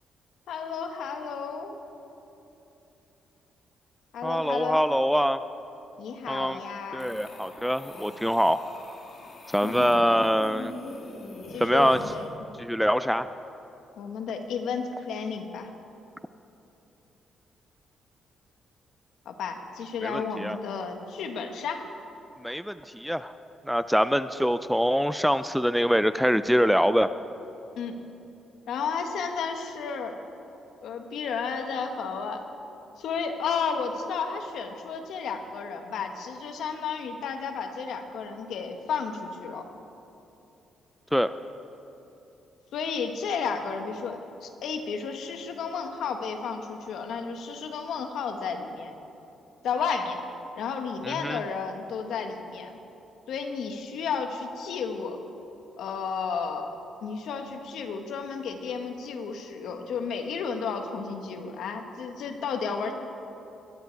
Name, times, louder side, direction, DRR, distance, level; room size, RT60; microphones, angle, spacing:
voice 1, 0.5-1.7 4.1-4.8 6.0-7.2 9.6-9.9 11.5-12.3 14.0-15.7 19.2-21.9 27.8-28.0 28.7-30.2 30.8-32.4 33.0-39.6 42.7-48.9 49.6-50.2 50.6-52.8 53.3-55.2 55.8-62.9, left 5 dB, 75° left, 5 dB, 1.4 m, -32 dB
voice 2, 4.2-5.4 6.3-6.6 6.9-8.6 9.5-10.7 11.6-12.0 12.6-13.3 20.0-20.6 22.4-23.3 23.7-27.1 41.1-41.3 51.1-51.4, equal, ahead, 13 dB, 0.4 m, -24 dB
sound 1, 7.0-12.3, left 2 dB, 45° left, 2.3 m, -42 dB
22.0 x 11.0 x 4.6 m, 2.9 s
cardioid pair, 90°, 0 cm